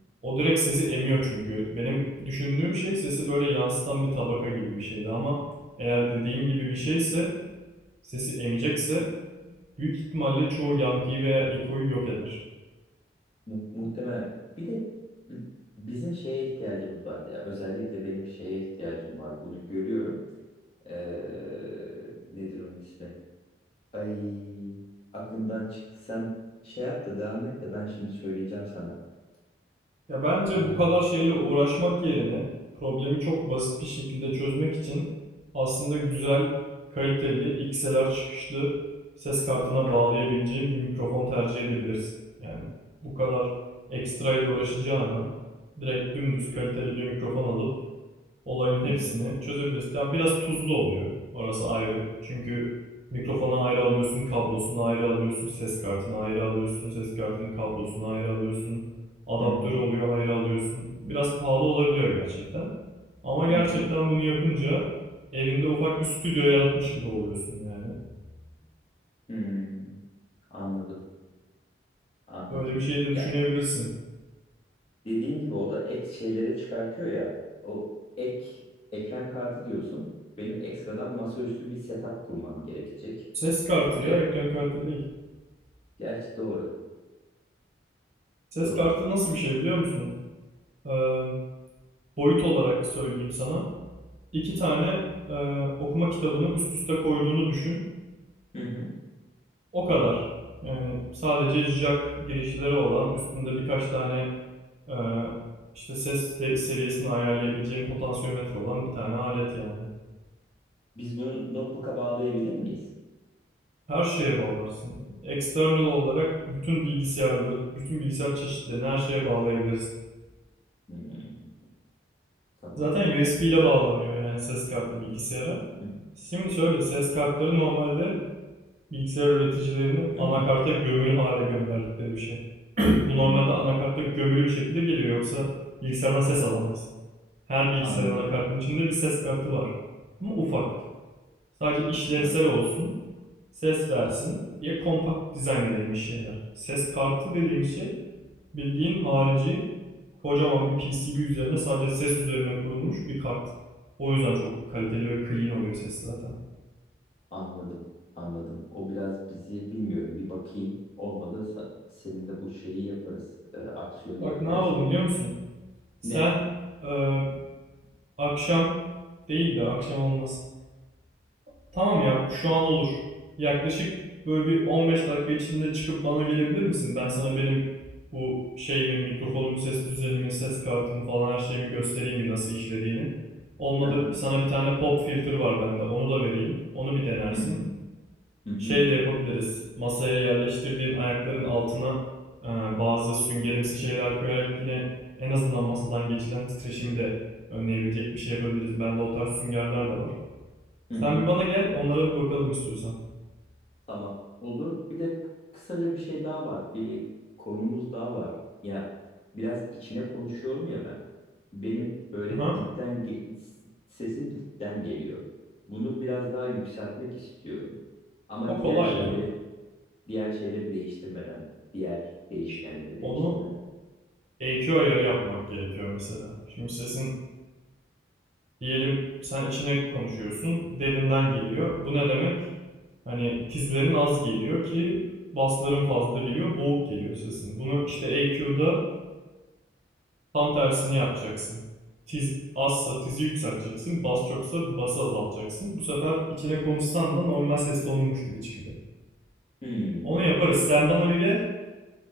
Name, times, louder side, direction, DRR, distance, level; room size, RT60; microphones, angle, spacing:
voice 1, 0.2-5.4 5.8-7.4 8.1-9.1 9.4-9.5 9.8-12.4 30.1-32.5 32.8-35.0 35.5-36.5 36.9-38.7 39.2-42.1 42.4-42.7 43.0-43.5 43.9-45.3 45.8-47.7 48.5-52.7 53.1-58.8 59.3-62.7 63.2-64.8 65.3-67.9 72.5-73.9 83.4-85.0 88.5-90.1 90.8-91.4 92.2-93.7 94.3-95.0 95.3-97.8 99.7-100.3 100.6-104.3 104.9-105.3 105.7-109.9 113.9-119.9 122.8-125.6 126.3-128.2 128.9-132.4 132.8-135.5 135.8-136.8 137.5-139.7 140.2-140.6 141.6-142.9 143.6-147.9 148.5-149.6 150.2-153.4 154.0-156.3 164.2-165.3 166.1-166.4 166.8-167.4 168.2-168.7 169.3-170.4 171.7-173.0 173.4-173.9 174.2-177.6 178.1-183.1 183.6-187.6 188.6-192.0 192.4-194.8 195.2-197.1 197.5-200.1 201.0-202.9 212.3-212.5 218.5-219.1 223.0-223.4 224.4-227.1 228.6-232.4 233.1-235.0 235.3-238.8 240.3-241.6 242.1-248.7 250.0-251.4, right 1 dB, 35° right, -6 dB, 0.7 m, -26 dB
voice 2, 13.5-14.9 15.3-15.4 15.8-20.2 20.8-23.1 23.9-24.8 25.1-26.3 26.6-28.9 30.5-31.0 48.8-49.2 59.4-59.8 63.5-63.9 69.3-70.0 70.5-71.0 72.3-72.6 73.1-73.3 75.0-77.3 77.6-77.9 78.2-78.6 78.9-83.2 84.0-84.2 86.0-86.7 88.6-88.9 98.5-98.9 111.0-112.8 120.9-121.5 122.6-122.8 125.8-125.9 130.2-130.4 133.2-133.8 137.8-138.2 142.2-142.3 157.3-157.8 158.2-161.7 162.0-163.2 163.5-164.6 166.0-166.2 183.8-184.1 187.3-187.7 188.4-188.8 200.9-201.2 203.9-204.1 204.4-205.2 205.5-207.0 207.5-208.3 208.6-208.9 209.3-211.0 211.5-213.3 213.9-215.2 215.7-217.7 218.3-219.3 220.1-221.4 221.7-222.0 222.3-223.6 249.6-250.3, equal, 30° left, -7 dB, 0.7 m, -34 dB
2.8 x 2.0 x 3.3 m, 1.2 s
head